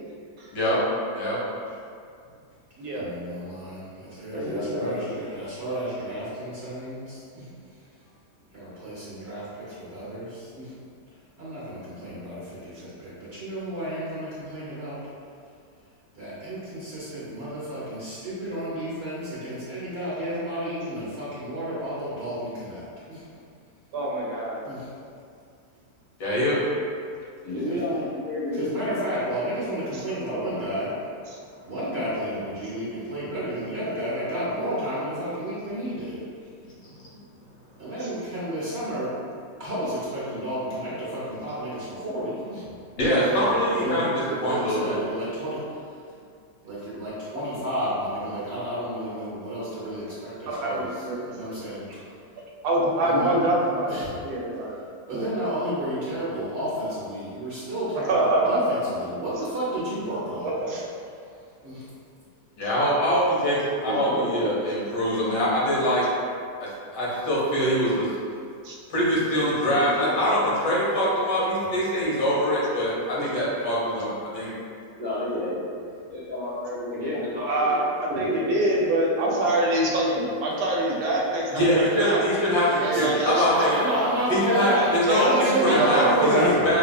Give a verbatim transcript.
Yeah, yeah. Yeah. I mean, no lie. If there- As far as your, as far as draft concerns, and replacing draft picks with others, I'm not going to complain about a fifty-fifth pick, but you know who I am going to complain about? That inconsistent motherfucking stupid on defense against any goddamn body, even a fucking water bottle, Dalton Knecht. Oh my god. Yeah, you. Yeah. As a matter of fact, well, I just want to complain about one guy. One guy played in the G League and played better than the other guy that got more time in the fucking league than he did. And then came this summer, I was expecting Dalton Knecht to fucking pop niggas for forty. Yeah, probably kind of disappointed a little bit. Like twenty, like you're like twenty-five, my nigga. Like I, I don't really know what else to really expect as far as, you know what I'm saying. I was, I, I was out. But then not only were you terrible offensively, you were still terrible defensively. What the fuck did you work on? Yeah, I hope, I hope he takes, I hope he uh, improves. I mean, I, I did like, I, I still feel he was a pretty good steal in the draft. I, I don't know if the trade fucked him up. He, they say he's over it, but I think that fucked him up. I think. No, he did. Again, I, I think he did, but I'm tired of these fucking, I'm tired of these draft picks. Yeah, he's been, he's been having, I'm not thinking, he's been having, it's all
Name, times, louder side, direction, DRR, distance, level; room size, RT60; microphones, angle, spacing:
voice 1, 2.9-4.4 4.7-7.2 8.5-10.7 11.4-15.0 16.1-23.2 24.7-24.8 27.6-27.8 28.6-30.9 31.7-36.2 37.8-39.1 39.6-42.6 43.3-45.6 46.6-50.9 51.2-51.8 53.2-53.5 53.9-54.1 55.1-60.5 61.6-61.8 82.8-83.0 83.5-86.7, right 1 dB, 50° right, -9 dB, 0.9 m, -30 dB
voice 2, 4.3-5.5 27.4-29.0 29.3-29.4 63.8-64.7 70.0-71.2 73.1-73.3 75.0-78.7 79.1-79.6 80.4-80.5, left 1 dB, 10° right, -11 dB, 0.9 m, -31 dB
voice 3, 23.9-24.6 28.9-29.1 29.9-30.0 31.3-31.4 38.0-38.1 43.8-44.1 50.5-51.6 52.6-54.8 55.1-55.4 58.1-58.9 60.4-60.8 68.6-68.8 77.5-82.2 82.7-84.1 84.7-86.1, right 1 dB, 75° right, -3 dB, 1.1 m, -25 dB
voice 4, 26.2-26.7 36.8-37.2 39.6-39.7 43.0-45.0 62.6-66.1 66.6-68.1 68.9-74.6 81.5-83.8 84.3-86.8, equal, 85° left, -7 dB, 1.6 m, -24 dB
5.3 x 2.3 x 2.2 m, 2.3 s
omnidirectional pair, 1.8 m